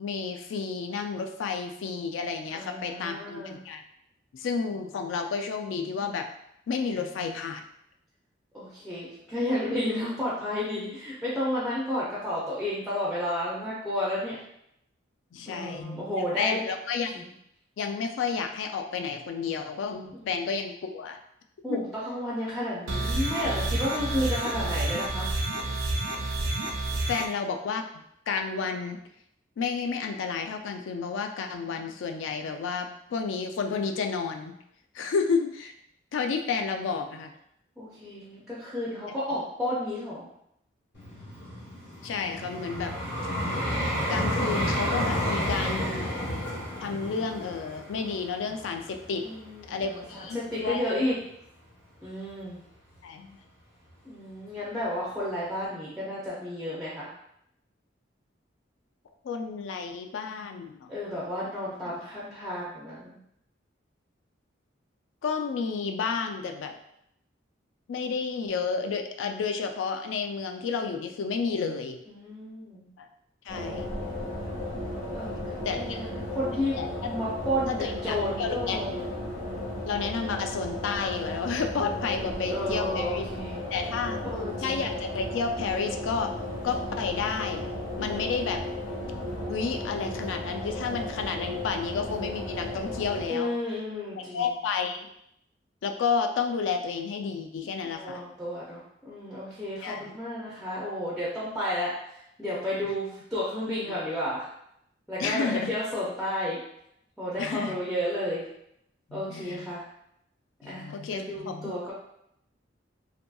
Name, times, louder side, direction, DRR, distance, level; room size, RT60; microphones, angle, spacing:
voice 1, 0.0-3.8 4.3-6.3 6.7-7.6 15.3-16.1 16.4-17.2 17.8-21.2 21.7-21.8 27.1-27.9 28.3-29.0 29.6-34.6 34.9-35.7 36.1-37.3 42.0-42.9 44.1-46.1 46.8-49.3 49.7-50.8 53.0-53.3 59.2-60.9 65.2-66.7 67.9-72.0 73.0-73.1 73.5-73.9 75.6-76.0 76.7-76.9 77.7-78.8 79.9-83.3 83.7-84.2 84.6-86.3 86.6-87.7 88.0-88.6 89.5-93.5 94.3-95.1 95.8-98.2 99.8-100.0 105.2-105.7 107.4-107.8 109.1-109.7 110.6-111.9, left 5 dB, 80° left, 5 dB, 0.3 m, -31 dB
voice 2, 2.5-3.6 8.5-14.4 15.5-16.6 17.1-17.2 20.1-20.3 21.6-25.3 37.8-40.3 49.2-51.2 52.0-52.6 54.1-57.1 60.9-63.2 72.1-72.9 73.9-74.3 75.1-76.8 77.0-78.9 82.0-83.6 84.2-84.8 93.3-94.6 97.8-104.5 105.1-106.6 107.2-108.4 109.1-109.8 110.6-111.9, left 1 dB, ahead, -8 dB, 0.4 m, -32 dB
sound 1, 22.9-27.3, right 2 dB, 85° right, 0.4 m, -29 dB
Vehicle, 40.9-50.0 50.6-50.8, equal, 60° left, 1.0 m, -31 dB
sound 2, 73.5-93.3, left 1 dB, 35° left, 0.9 m, -35 dB
2.6 x 2.6 x 2.3 m, 0.76 s
head